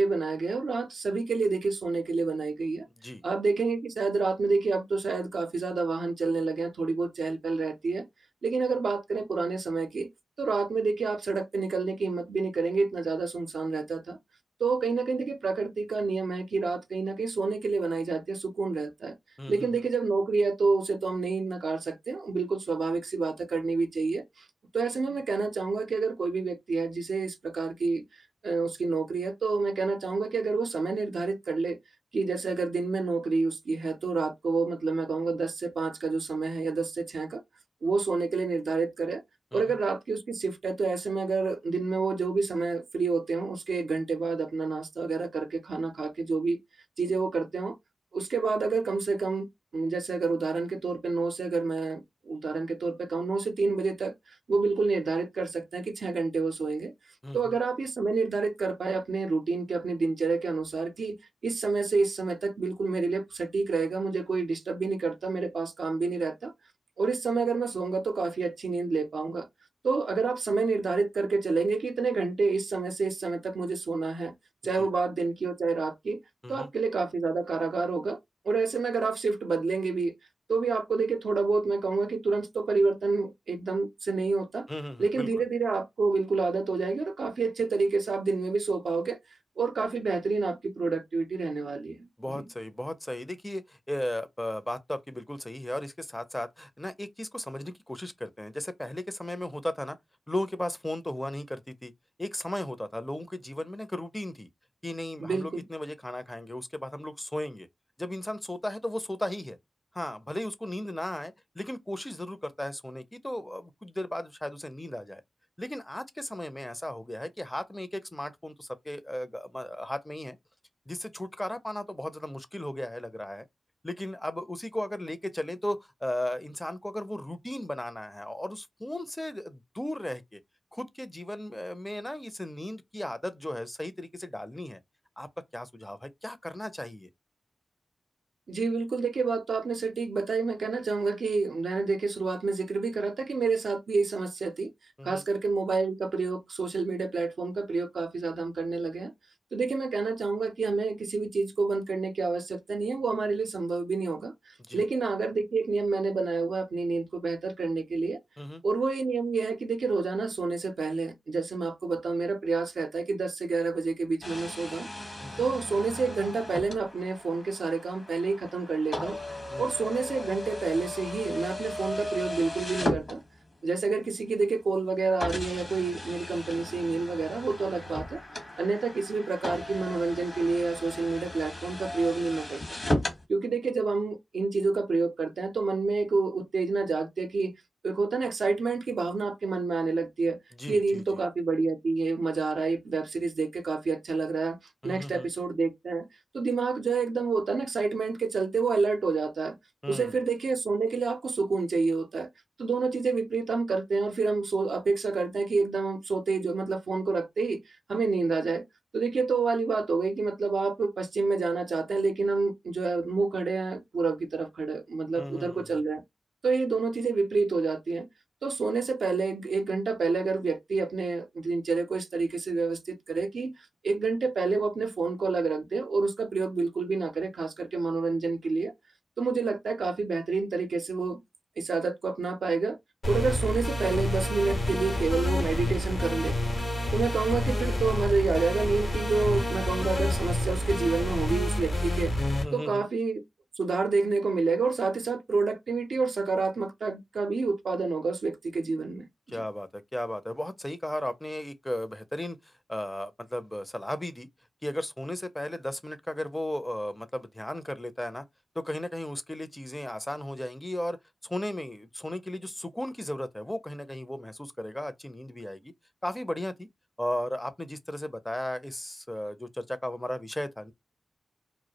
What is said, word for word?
बनाया गया है और रात सभी के लिए देखिए सोने के लिए बनाई गई है। जी। आप देखेंगे कि शायद रात में देखिए अब तो शायद काफ़ी ज़्यादा वाहन चलने लगे हैं, थोड़ी बहुत चहल-पहल रहती है। लेकिन अगर बात करें पुराने समय की, तो रात में देखिए आप सड़क पे निकलने की हिम्मत भी नहीं करेंगे, इतना ज़्यादा सुनसान रहता था। तो कहीं न कहीं देखिए प्रकृति का नियम है कि रात कहीं न कहीं सोने के लिए बनाई जाती है, सुकून रहता है। हुँ, हुँ, लेकिन हुँ। देखिए जब नौकरी है तो उसे तो हम नहीं नकार सकते, बिल्कुल स्वाभाविक सी बात है, करनी भी चाहिए। तो ऐसे में मैं कहना चाहूँगा कि अगर कोई भी व्यक्ति है जिसे इस प्रकार की अ, उसकी नौकरी है, तो मैं कहना चाहूँगा कि अगर वो समय निर्धारित कर ले कि जैसे अगर दिन में नौकरी उसकी है, तो रात को वो मतलब मैं कहूँगा दस से पाँच का जो समय है या दस से छह का, वो सोने के लिए निर्धारित करे। और हुँ, अगर हुँ। रात की उसकी शिफ्ट है, तो ऐसे में अगर दिन में वो जो भी समय फ्री होते हों, उसके एक घंटे बाद अपना नाश्ता वगैरह करके, खाना खा के जो भी चीज़ें वो करते हों, उसके बाद अगर कम से कम उम, जैसे अगर उदाहरण के तौर पे नौ से अगर मैं उदाहरण के तौर पे कहूँ नौ से तीन बजे तक वो बिल्कुल निर्धारित कर सकते हैं कि छह घंटे वो सोएँगे। हुँ, तो हुँ। अगर आप ये समय निर्धारित कर पाएँ अपने रूटीन के, अपनी दिनचर्या के अनुसार कि इस समय से इस समय तक बिल्कुल मेरे लिए सटीक रहेगा, मुझे कोई डिस्टर्ब भी नहीं करता, मेरे पास काम भी नहीं रहता और इस समय अगर मैं सोऊँगा तो काफ़ी अच्छी नींद ले पाऊँगा। तो अगर आप समय निर्धारित करके चलेंगे कि इतने घंटे इस समय से इस समय तक मुझे सोना है, चाहे वो जी। बात दिन की हो, चाहे रात की, हुँ, तो हुँ। आपके लिए काफ़ी ज़्यादा कारागार होगा। और ऐसे में अगर आप शिफ्ट बदलेंगे भी, तो भी आपको देखिए थोड़ा बहुत मैं कहूँगा कि तुरंत तो परिवर्तन एकदम से नहीं होता, हुँ, हुँ, हुँ। लेकिन बिल्कुल। धीरे-धीरे आपको बिल्कुल आदत हो जाएगी और काफ़ी अच्छे तरीके से आप दिन में भी सो पाओगे और काफ़ी बेहतरीन आपकी प्रोडक्टिविटी रहने वाली है। बहुत जी। सही, बहुत सही। देखिए अ, ब बात तो आपकी बिल्कुल सही है और इसके साथ-साथ ना एक चीज़ को समझने की कोशिश करते हैं। जैसे पहले के समय में होता था ना, लोगों के पास फ़ोन तो हुआ नहीं करती थी। एक समय होता था, लोगों के जीवन में ना एक रूटीन थी कि नहीं हम लोग बिल्कुल, इतने बजे खाना खाएँगे, उसके बाद हम लोग सोएँगे। जब इंसान सोता है तो वो सोता ही है। हाँ, भले ही उसको नींद ना आए, लेकिन कोशिश ज़रूर करता है सोने की तो अ, कुछ देर बाद शायद उसे नींद आ जाए। लेकिन आज के समय में ऐसा हो गया है कि हाथ में एक-एक स्मार्टफ़ोन तो सबके अ, ग म हाथ में ही है। जिससे छुटकारा पाना तो बहुत ज़्यादा मुश्किल हो गया है लग रहा है। लेकिन अब उसी को अगर लेके चलें तो अ, इंसान को अगर वो रूटीन बनाना है और उस फ़ोन से दूर रह के खुद के जीवन अ, में ना इस नींद की आदत जो है सही तरीके से डालनी है, आपका क्या सुझाव है? क्या करना चाहिए? जी, बिल्कुल देखिए बात तो आपने सटीक बताई। मैं कहना चाहूँगा कि मैंने देखिए शुरुआत में ज़िक्र भी करा था कि मेरे साथ भी यही समस्या थी। हुँ, ख़ास हुँ। करके मोबाइल का प्रयोग, सोशल मीडिया प्लेटफ़ॉर्म का प्रयोग काफ़ी ज़्यादा हम करने लगे हैं। तो देखिए मैं कहना चाहूँगा कि हमें किसी भी चीज़ को बंद करने की आवश्यकता नहीं है, वो हमारे लिए संभव भी नहीं होगा। जी। लेकिन अगर देखिए एक नियम मैंने बनाया हुआ है अपनी नींद को बेहतर करने के लिए हुँ, हुँ। और वो ये नियम ये है कि देखिए रोज़ाना सोने से पहले जैसे मैं आपको बताऊँ मेरा प्रयास रहता है कि दस से ग्यारह बजे के बीच में मैं सो जाऊँ। तो सोने से एक घंटा पहले मैं अपने फ़ोन के सारे काम पहले ही ख़त्म कर लेता हूँ और हुँ। सोने से एक घंटे पहले से ही मैं अपने फ़ोन का प्रयोग बिल्कुल भी नहीं करता। जैसे अगर किसी की देखिए कॉल वग़ैरह आ रही है या कोई मेरी कंपनी से ईमेल वग़ैरह वो तो अलग बात है। अन्यथा किसी भी प्रकार की मनोरंजन के लिए या सोशल मीडिया प्लेटफ़ॉर्म का प्रयोग नहीं मैं करता। क्योंकि देखिए जब हम इन चीज़ों का प्रयोग करते हैं तो मन में एक उत्तेजना जागती है कि एक होता है ना एक्साइटमेंट की भावना आपके मन में आने लगती है कि जी, ये जी, रील तो जी। काफ़ी बढ़िया थी, ये मज़ा आ रहा है, ये वेब सीरीज़ देख के काफ़ी अच्छा लग रहा है, हुँ, हुँ, नेक्स्ट हुँ। एपिसोड देखते हैं। तो दिमाग जो है एकदम वो होता है ना एक्साइटमेंट के चलते वो अलर्ट हो जाता है। उसे हुँ। फिर देखिए सोने के लिए आपको सुकून चाहिए होता है। तो दोनों चीज़ें विपरीत हम करते हैं और फिर हम सो अपेक्षा करते हैं कि एकदम हम सोते ही जो मतलब फ़ोन को रखते ही हमें नींद आ जाए। तो देखिए तो वो वाली बात हो गई कि मतलब आप पश्चिम में जाना चाहते हैं लेकिन हम जो है मुँह खड़े हैं पूरब की तरफ खड़े मतलब हुँ, हुँ, उधर को हुँ, चल हुँ। रहे हैं। तो ये दोनों चीज़ें विपरीत हो जाती हैं। तो सोने से पहले एक घंटा पहले अगर व्यक्ति अपने दिनचर्या को इस तरीके से व्यवस्थित करे कि एक घंटे पहले वो अपने फ़ोन को अलग रख दे और उसका प्रयोग बिल्कुल भी ना करे, ख़ास करके मनोरंजन के लिए। तो मुझे लगता है काफ़ी बेहतरीन तरीके से वो इस आदत को अपना पाएगा और अगर सोने से पहले दस मिनट के लिए केवल वो मेडिटेशन कर ले, तो मैं कहूँगा कि फिर तो मज़ा ही आ जाएगा। नींद की जो मैं कहूँगा अगर समस्या उसके जीवन में होगी उस व्यक्ति के, हुँ, तो हुँ, हुँ। काफ़ी सुधार देखने को मिलेगा और साथ ही साथ प्रोडक्टिविटी और सकारात्मकता का भी उत्पादन होगा उस व्यक्ति के जीवन में। जी। क्या बात है, क्या बात है! बहुत सही कहा और आपने एक बेहतरीन अ, मतलब सलाह भी दी कि अगर सोने से पहले दस मिनट का अगर वो अ, मतलब ध्यान कर लेता है ना, तो कहीं न कहीं उसके लिए चीज़ें आसान हो जाएँगी और सोने में सोने के लिए जो सुकून की ज़रूरत है, वो कहीं न कहीं वो महसूस करेगा, अच्छी नींद भी आएगी। काफ़ी बढ़िया थी और आपने जिस तरह से बताया इस अ, जो चर्चा का हमारा विषय था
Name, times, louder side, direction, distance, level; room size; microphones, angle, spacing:
voice 1, 0.0-2.9 3.2-8.0 8.4-10.1 10.4-14.2 14.6-19.1 19.5-24.2 24.7-28.0 28.4-31.8 32.1-37.4 37.8-39.2 39.5-46.6 47.0-47.8 48.1-49.5 49.7-54.1 54.5-56.9 57.3-61.2 61.4-66.5 67.0-69.5 69.8-74.3 74.6-76.2 76.5-78.2 78.4-80.1 80.5-84.7 85.0-89.2 89.6-92.4 105.2-105.6 138.5-144.7 145.0-149.1 149.5-154.3 154.7-158.2 158.6-164.9 165.4-169.2 169.6-173.2 173.6-178.2 178.6-182.8 183.3-187.5 187.8-190.4 190.7-194.6 194.8-196.1 196.3-199.5 199.9-202.3 202.6-207.6 207.9-208.6 208.9-216.0 216.4-218.1 218.4-223.5 223.8-228.7 229.2-231.2 231.6-232.8 233.1-236.4 236.9-242.1 242.5-243.2 243.6-249.1, right 4 dB, 90° right, 0.4 m, -28 dB
voice 2, 19.4-19.7 39.5-39.8 57.2-57.4 74.8-74.9 76.4-76.7 84.7-85.3 92.2-100.0 100.3-101.9 102.2-104.5 104.8-107.7 108.0-109.6 109.9-115.2 115.6-120.4 120.9-123.4 123.8-130.4 130.7-134.8 135.2-135.3 135.5-137.1 145.0-145.2 154.7-154.9 158.4-158.6 165.2-165.5 169.5-169.7 190.6-191.2 194.8-195.3 199.8-200.2 215.1-215.6 242.4-242.9 249.3-254.3 254.6-258.3 258.6-261.0 261.2-265.7 266.0-266.7 267.0-270.7, left 1 dB, 15° left, 0.4 m, -35 dB
sound 1, 164.2-173.7 174.4-174.5 175.2-183.2, left 1 dB, 50° left, 0.9 m, -36 dB
sound 2, 233.0-242.4, left 1 dB, 75° left, 0.9 m, -29 dB
2.2 x 2.0 x 2.7 m
cardioid pair, 45°, 0 cm